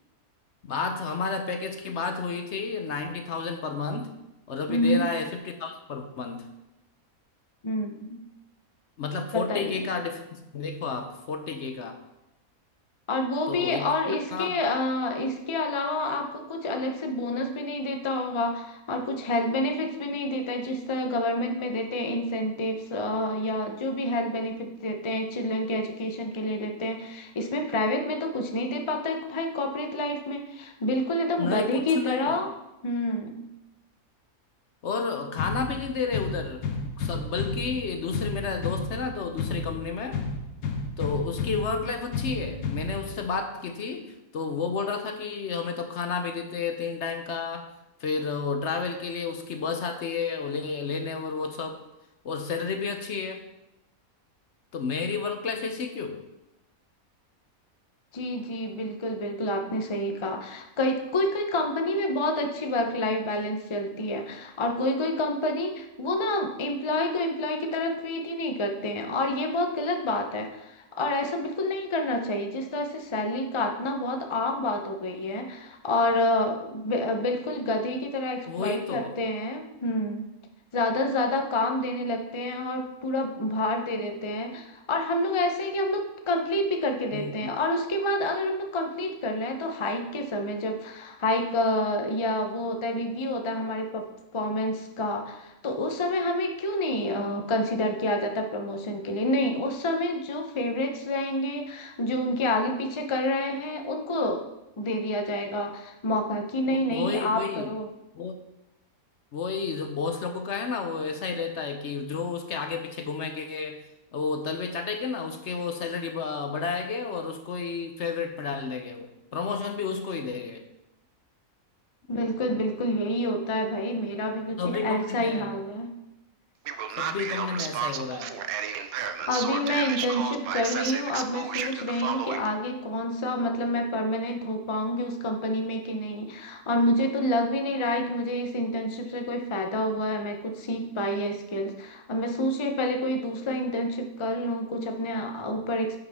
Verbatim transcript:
बात हमारे पैकेज की बात हुई थी नाइन्टी थाउजेंड पर मंथ, और अभी दे रहा हम्म। है फिफ्टी थाउजेंड पर मंथ। हम्म। मतलब फोर्टी के बताइए। का डिफरेंस देखो आप, फोर्टी के का। और वो तो भी, और इतना इसके काम। अ, इसके अलावा आपको कुछ अलग से बोनस भी नहीं देता होगा, और कुछ हेल्थ बेनिफिट्स भी नहीं देता है जिस तरह गवर्नमेंट में देते हैं इंसेंटिव्स, या जो भी हेल्थ बेनिफिट्स देते हैं चिल्ड्रन के एजुकेशन के लिए देते हैं। इसमें प्राइवेट में तो कुछ नहीं दे पाता है भाई, कॉर्पोरेट लाइफ में बिल्कुल एकदम नहीं, गधे की कुछ तरह। नहीं। हम्म। और खाना भी नहीं दे रहे उधर सब, बल्कि दूसरे मेरा दोस्त है ना, तो दूसरी कंपनी में, तो उसकी वर्क लाइफ अच्छी है। मैंने उससे बात की थी, तो वो बोल रहा था कि हमें तो खाना भी देते हैं तीन टाइम का, फिर वो ट्रैवल के लिए उसकी बस आती है वो ले, लेने और वो सब, और सैलरी भी अच्छी है। तो मेरी वर्क लाइफ ऐसी क्यों? जी जी, बिल्कुल बिल्कुल, आपने सही कहा। कई कोई कोई कंपनी में बहुत अच्छी वर्क लाइफ बैलेंस चलती है, और कोई कोई कंपनी वो ना एम्प्लॉय को एम्प्लॉय की तरह ट्रीट ही नहीं करते हैं, और ये बहुत गलत बात है। और ऐसा बिल्कुल नहीं करना चाहिए, जिस तरह से सैलरी काटना बहुत आम बात हो गई है, और अ, बि- बिल्कुल गधे की तरह वही एक्सप्लॉइट तो। करते हैं। हम्म। ज़्यादा से ज़्यादा काम देने लगते हैं और पूरा भार दे देते हैं। और हम लोग ऐसे हैं कि हम लोग कंप्लीट भी करके देते हैं, हम्म। और उसके बाद अगर हम लोग कंप्लीट कर रहे हैं तो हाइक के समय, जब हाइक या वो होता है, रिव्यू होता है हमारे परफॉर्मेंस का, तो उस समय हमें क्यों नहीं कंसिडर किया जाता प्रमोशन के लिए? नहीं, उस समय जो फेवरेट्स रहेंगे, जो उनके आगे पीछे कर रहे हैं, उनको दे दिया जाएगा मौका कि नहीं नहीं वही आप वही करो। वो वही जो बॉस लोगों का है ना, वो ऐसा ही रहता है कि जो उसके आगे पीछे घुमाएंगे के वो तलवे चाटेंगे ना, उसके वो सैलरी बढ़ाएंगे और उसको ही फेवरेट पे डाल देंगे, प्रमोशन भी उसको ही देंगे। बिल्कुल बिल्कुल, यही होता है भाई, मेरा भी कुछ सभी कंपनी ऐसा ही में हाल है। We will not सभी be held कंपनी में ऐसा ही हो responsible रहा for है। any impairments अभी or मैं damage caused इंटर्नशिप by कर रही excessive हूँ, अब मैं exposure सोच to the रही हूँ कि following. आगे कौन सा, मतलब मैं परमानेंट हो पाऊंगी उस कंपनी में कि नहीं। और मुझे तो लग भी नहीं रहा है कि मुझे इस इंटर्नशिप से कोई फ़ायदा हुआ है, मैं कुछ सीख पाई है स्किल्स। अब मैं सोच रही हूँ पहले कोई दूसरा इंटर्नशिप कर लूँ, कुछ अपने ऊपर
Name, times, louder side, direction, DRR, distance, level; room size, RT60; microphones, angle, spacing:
voice 1, 0.7-4.1 4.5-6.5 9.0-12.0 13.5-13.9 14.3-14.5 31.4-32.4 34.8-36.7 37.0-40.2 41.0-47.7 48.0-51.7 52.2-53.4 54.7-56.2 78.5-79.1 87.1-87.6 106.9-107.7 108.1-108.4 109.3-113.8 114.1-120.6 124.6-125.5 127.0-128.4, left 5 dB, 60° left, 6 dB, 0.9 m, -31 dB
voice 2, 4.7-5.1 7.6-8.2 9.5-9.7 13.1-32.5 32.8-33.4 58.1-80.3 80.7-94.1 94.3-104.4 104.8-107.9 122.1-125.9 129.3-146.0, left 1 dB, 30° left, 4 dB, 0.5 m, -28 dB
sound 1, 35.4-43.4, left 4 dB, 80° left, 1.4 m, -32 dB
Male speech man speaking, 126.7-132.5, right 8 dB, 80° right, 1.1 m, -32 dB
9.6 x 5.6 x 3.5 m, 0.92 s
omnidirectional pair, 1.5 m